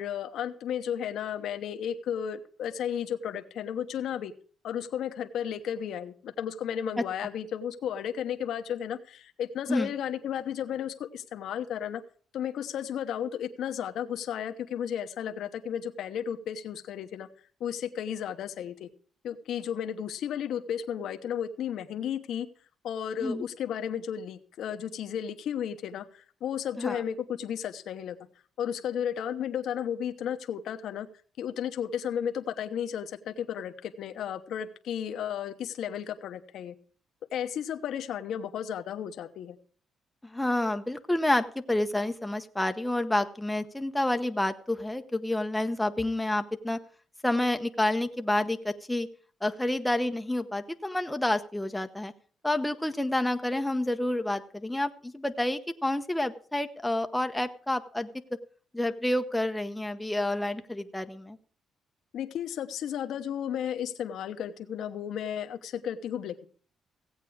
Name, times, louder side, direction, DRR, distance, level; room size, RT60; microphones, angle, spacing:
voice 1, 0.0-4.3 4.6-12.0 12.3-17.3 17.6-18.9 19.2-22.5 22.8-28.2 28.6-31.1 31.4-36.8 37.3-39.6 62.1-66.5, left 9 dB, 75° left, 7 dB, 1.0 m, -33 dB
voice 2, 40.3-46.8 47.2-49.1 49.4-52.1 52.4-58.1 58.7-61.4, left 1 dB, 5° left, 6 dB, 0.8 m, -29 dB
16.0 x 8.3 x 4.8 m, 0.44 s
cardioid pair, 90°, 0 cm